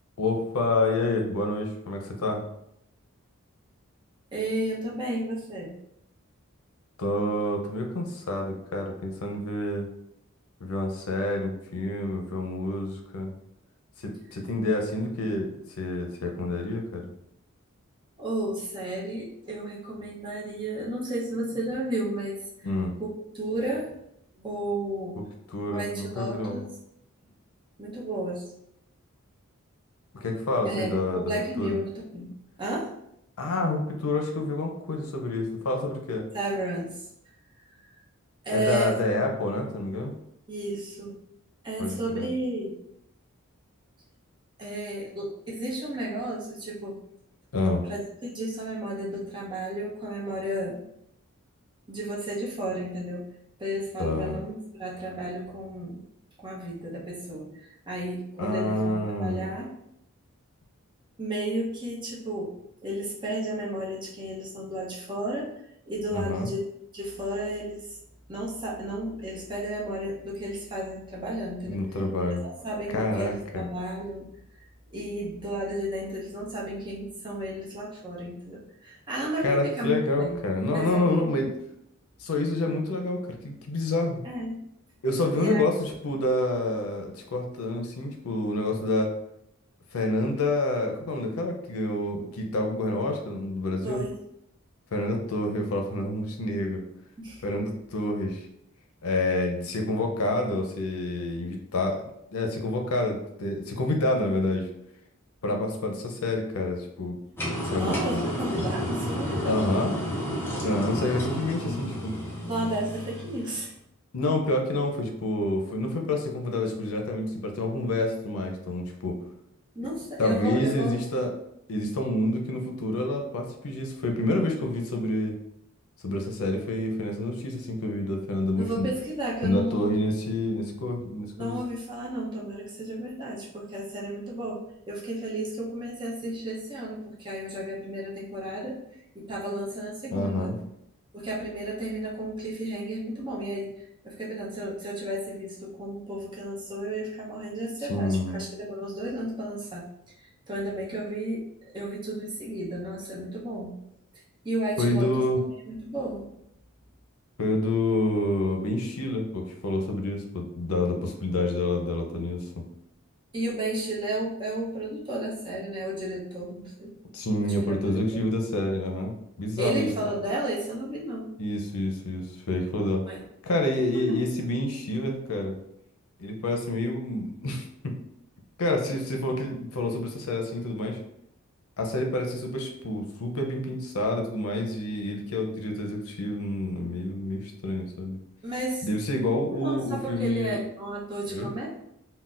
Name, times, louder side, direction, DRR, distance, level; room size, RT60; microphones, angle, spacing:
voice 1, 0.2-2.4 7.0-9.9 10.6-13.3 14.0-17.1 22.6-23.0 25.5-26.6 30.1-31.8 33.4-36.3 38.5-40.1 41.8-42.3 47.5-47.8 54.0-54.4 58.4-59.5 66.1-66.5 71.7-72.4 72.9-73.7 79.4-81.5 82.2-84.2 85.0-89.2 89.9-94.0 94.9-96.8 97.4-98.4 99.0-104.7 105.4-107.2 107.6-108.2 109.5-109.9 110.6-112.2 114.1-119.2 120.2-121.3 121.7-125.4 126.0-128.9 129.4-131.6 140.1-140.5 147.9-148.4 154.8-155.4 157.4-162.6 167.1-169.9 171.4-173.0 173.4-175.5 176.2-177.9 178.6-181.0 181.8-188.2 188.8-190.6 191.3-191.5, left 2 dB, 80° left, 3 dB, 0.6 m, -28 dB
voice 2, 4.3-5.8 18.2-22.7 23.0-23.9 24.4-25.3 25.7-26.6 27.8-28.5 30.6-32.3 32.6-32.9 36.3-37.0 38.4-38.9 40.5-41.2 41.6-42.8 44.6-47.0 47.8-50.8 51.9-53.3 53.6-56.0 56.4-59.7 61.2-62.5 62.8-65.5 65.9-66.6 66.9-68.0 68.3-71.9 72.4-74.4 74.9-80.4 80.7-81.4 84.2-84.6 85.3-85.7 93.8-94.2 97.2-97.4 107.8-109.6 112.5-113.7 119.7-121.0 128.6-130.0 131.4-138.8 139.1-140.6 141.1-149.9 150.5-153.8 154.4-155.2 155.7-156.3 163.3-166.9 167.4-168.3 169.6-171.3 173.1-173.2 173.8-174.2 174.5-174.6 188.4-188.9 189.5-191.7, right 1 dB, 20° right, -5 dB, 0.7 m, -33 dB
sound 1, 107.4-113.7, equal, 10° left, 0.5 m, -31 dB
3.9 x 2.1 x 2.4 m, 0.77 s
head